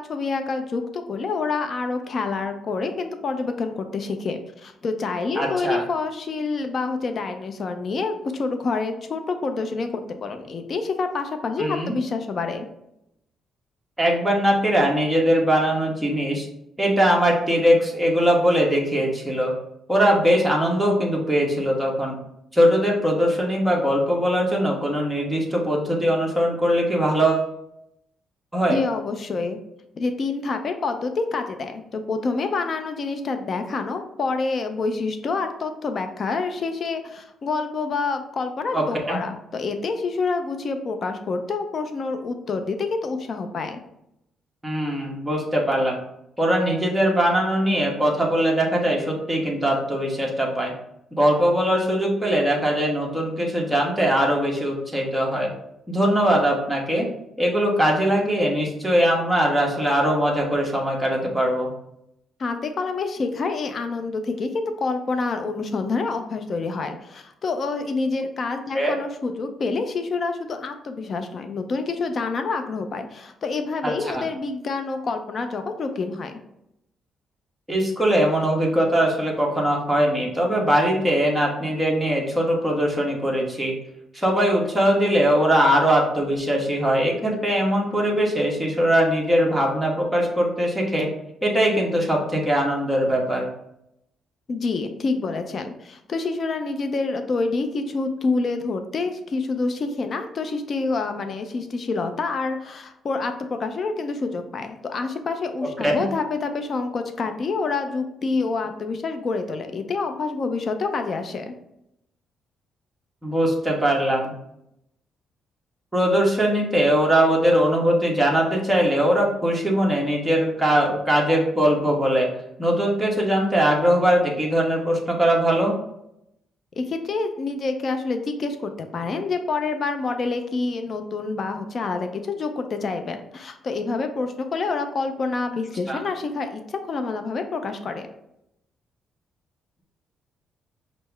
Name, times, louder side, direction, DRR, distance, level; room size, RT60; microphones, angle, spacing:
voice 1, 0.0-12.7 28.7-29.6 29.9-43.8 62.4-76.3 94.5-111.6 126.8-138.1, left 4 dB, 50° left, 7 dB, 0.5 m, -27 dB
voice 2, 5.3-5.8 11.6-11.9 14.0-16.5 16.8-19.5 19.9-22.2 22.5-27.5 28.5-28.8 38.7-39.2 44.6-46.0 46.4-50.7 51.2-55.5 55.9-57.1 57.4-61.7 68.7-68.9 73.8-74.2 77.7-83.7 84.1-91.1 91.4-93.5 105.8-106.1 113.2-114.3 115.9-122.3 122.6-125.8 135.9-136.0, equal, 5° right, -2 dB, 1.1 m, -21 dB
5.4 x 2.0 x 3.4 m, 0.80 s
cardioid pair, 90°, 0 cm